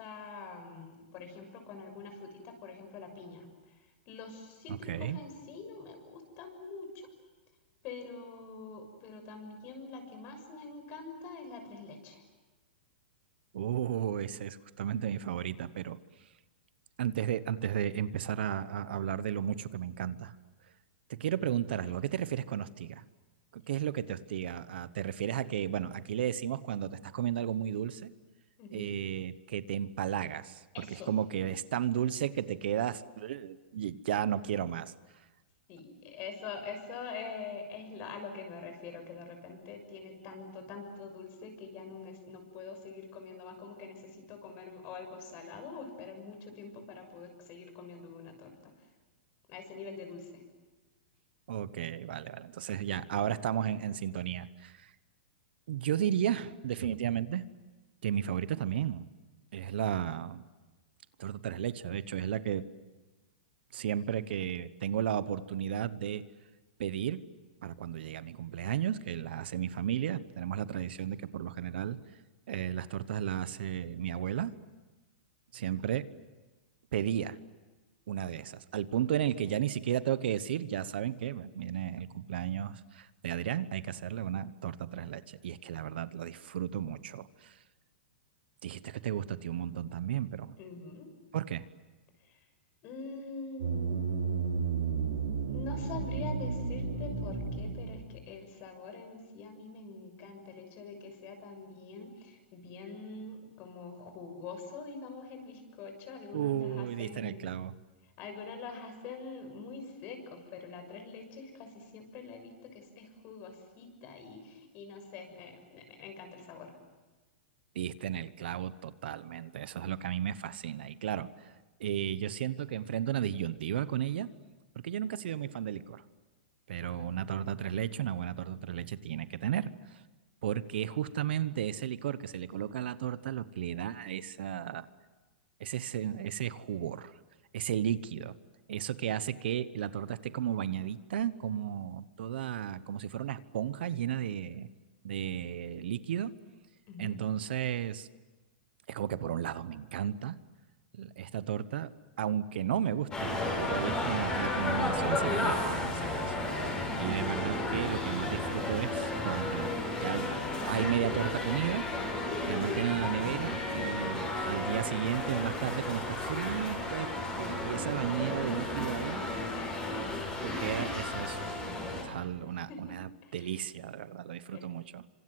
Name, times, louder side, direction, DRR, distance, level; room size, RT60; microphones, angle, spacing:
voice 1, 0.0-3.5 4.1-7.1 7.8-12.2 21.8-21.9 28.6-28.9 30.7-31.1 35.7-48.5 49.5-50.4 79.4-79.5 90.6-91.1 92.8-94.0 95.5-107.5 108.2-116.7 126.8-127.1 146.9-147.2 169.5-170.3 172.4-172.8 173.2-173.6 174.5-174.7, left 4 dB, 35° left, 6 dB, 6.6 m, -45 dB
voice 2, 4.7-5.2 13.5-16.0 17.0-20.3 21.1-23.0 23.5-28.1 28.7-34.9 51.5-54.9 55.7-57.4 58.0-59.1 59.5-60.4 61.2-62.6 63.7-66.2 66.8-67.2 67.6-72.0 72.5-74.5 75.5-76.1 76.9-77.4 78.1-87.5 88.6-90.5 91.3-91.7 106.3-107.7 117.7-121.5 121.8-124.3 124.7-126.0 126.7-130.0 130.4-134.8 135.6-137.1 137.5-138.3 138.7-144.7 145.0-146.3 147.0-148.1 148.9-150.4 150.9-151.9 152.2-159.7 160.0-160.3 160.6-161.8 162.5-167.1 167.4-169.2 170.4-175.0, right 10 dB, 70° right, 15 dB, 1.1 m, -34 dB
sound 1, 93.6-98.1, right 5 dB, 85° right, 6.7 m, -33 dB
sound 2, 153.1-172.0, left 2 dB, 15° left, 7.1 m, -33 dB
28.5 x 26.0 x 7.9 m, 1.2 s
hypercardioid pair, 145°, 6 cm